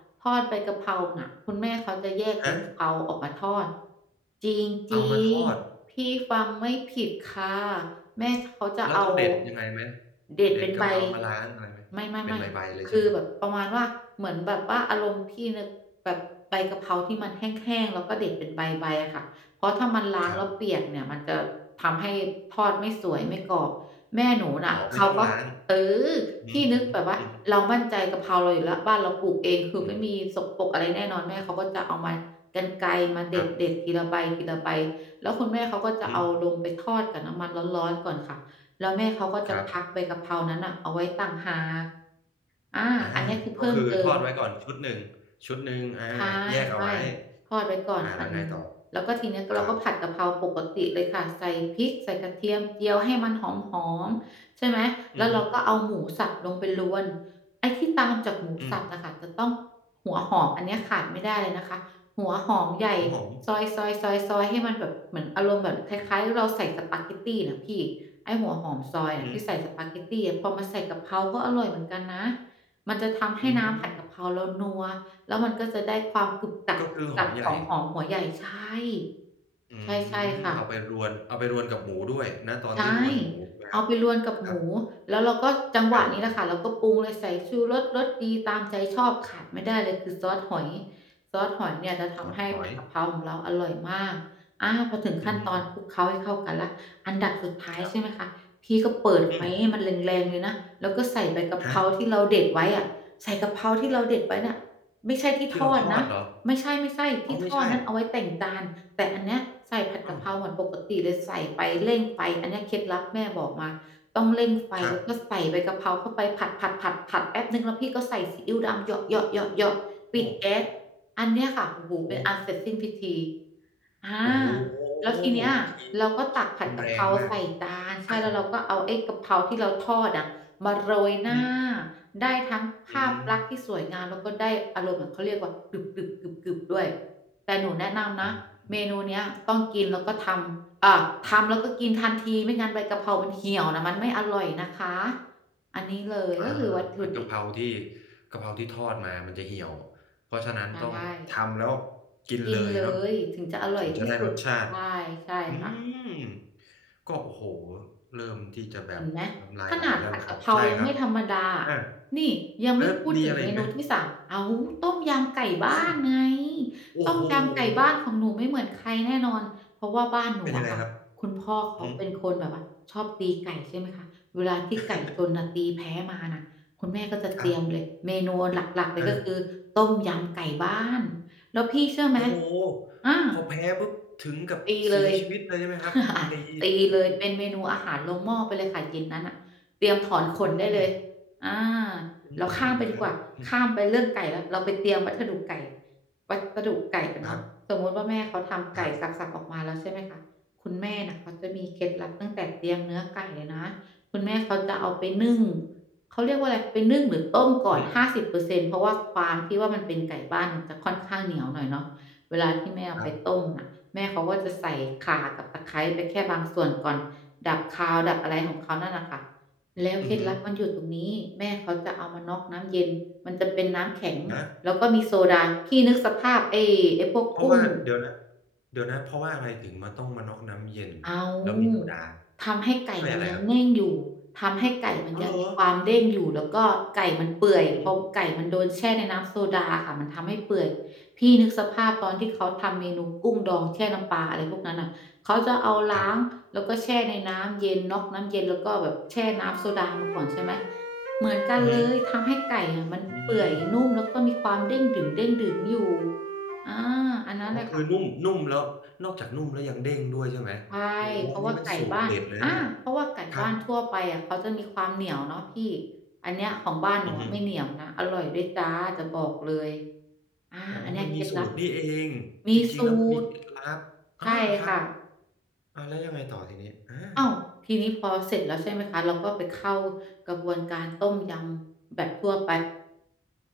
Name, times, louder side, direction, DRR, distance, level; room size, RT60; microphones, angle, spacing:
voice 1, 0.2-2.5 2.8-3.7 4.4-5.5 6.0-7.8 8.2-9.4 10.3-11.1 11.9-12.5 12.9-13.9 14.2-15.7 16.1-16.2 16.5-19.2 19.6-21.4 21.8-23.7 24.1-25.3 25.7-26.3 26.5-27.2 27.4-30.3 30.6-32.2 32.5-34.9 35.2-36.6 36.9-38.4 38.8-41.9 42.7-44.2 46.1-47.0 47.5-48.6 48.9-50.5 50.8-52.2 52.4-57.1 57.6-59.1 59.4-59.6 60.0-61.8 62.2-63.1 63.5-66.7 67.3-67.9 68.3-69.7 70.1-72.3 72.9-73.9 74.2-75.0 75.3-76.8 77.2-79.1 79.9-80.6 82.8-83.3 83.7-89.9 90.2-90.8 91.3-92.5 92.9-94.2 94.6-95.6 95.9-97.3 97.6-98.1 98.7-101.4 101.7-102.8 103.2-104.5 105.0-106.0 106.4-108.7 109.0-109.4 109.7-110.5 110.9-113.7 114.1-119.7 120.1-120.6 121.2-122.4 122.7-123.3 124.0-124.6 125.0-126.7 127.0-130.2 130.6-131.9 132.1-135.5 136.0-136.1 136.4-136.9 137.5-138.4 138.7-140.5 140.8-145.1 145.7-147.2 150.7-151.2 152.4-154.3 154.7-155.7 159.0-159.3 159.7-160.0 160.4-161.7 162.1-169.5 169.8-170.8 171.2-172.6 172.9-173.9 174.3-176.4 176.8-179.4 179.8-181.1 181.5-182.3 183.0-183.4 184.7-185.2 185.8-186.3 186.6-189.3 189.8-190.9 191.4-192.0 192.4-193.1 193.4-195.7 196.3-197.4 197.7-198.9 199.3-200.2 200.6-201.1 201.4-201.7 201.9-203.7 204.1-205.6 206.2-211.8 212.3-213.0 213.3-213.6 213.9-215.3 215.7-217.0 217.4-219.2 219.8-223.0 223.2-224.3 224.6-227.8 231.0-231.8 232.4-234.1 234.4-240.7 241.2-246.3 246.5-250.6 251.2-256.1 256.6-257.7 260.7-262.1 262.4-265.8 266.2-269.8 270.5-271.0 271.3-271.4 272.5-273.2 274.2-274.9 277.2-277.4 277.7-279.9 280.3-281.6 282.0-282.6, equal, ahead, 0 dB, 0.5 m, -26 dB
voice 2, 4.9-5.6 8.8-9.9 10.5-11.8 12.3-13.1 20.2-20.4 24.7-25.5 26.4-27.3 29.8-29.9 33.3-33.5 36.0-36.2 39.4-39.7 43.0-45.1 45.4-47.2 48.0-48.7 49.5-49.7 55.1-55.4 58.6-58.8 63.0-63.4 69.2-69.4 73.4-74.0 76.8-77.6 79.7-83.8 84.4-84.5 85.9-86.1 92.2-92.8 95.2-95.6 97.8-97.9 99.3-99.5 101.6-101.8 105.5-106.3 107.3-107.8 110.0-110.2 114.8-115.0 120.1-120.3 121.9-122.3 124.2-125.5 125.8-126.0 126.6-127.3 128.1-128.3 131.3-131.5 132.9-133.4 138.2-138.4 146.4-149.8 150.3-151.9 152.3-153.0 153.8-154.7 155.5-156.4 156.7-156.8 157.1-157.9 158.1-159.1 159.4-160.9 161.6-161.9 162.8-163.7 165.7-165.9 166.9-167.9 170.5-170.9 171.8-172.0 174.8-175.0 177.4-177.5 179.0-179.2 182.1-182.8 183.3-186.0 186.3-186.6 187.0-187.2 190.4-190.9 192.2-193.1 193.4-193.5 197.2-197.4 198.7-198.9 207.7-207.9 213.0-213.1 220.0-220.4 224.3-224.5 227.4-228.1 228.7-231.0 231.4-232.1 233.0-233.4 235.1-235.6 237.7-237.9 245.9-246.0 251.6-251.9 253.1-253.6 257.4-260.6 261.0-262.6 263.3-263.5 267.1-267.3 270.7-272.3 272.5-273.2 273.5-273.8 274.2-274.7 275.7-277.2, left 3 dB, 75° left, 7 dB, 0.4 m, -32 dB
Wind instrument woodwind instrument, 249.1-252.8 253.1-257.0, right 3 dB, 75° right, 0.5 m, -33 dB
5.0 x 2.1 x 3.1 m, 0.74 s
head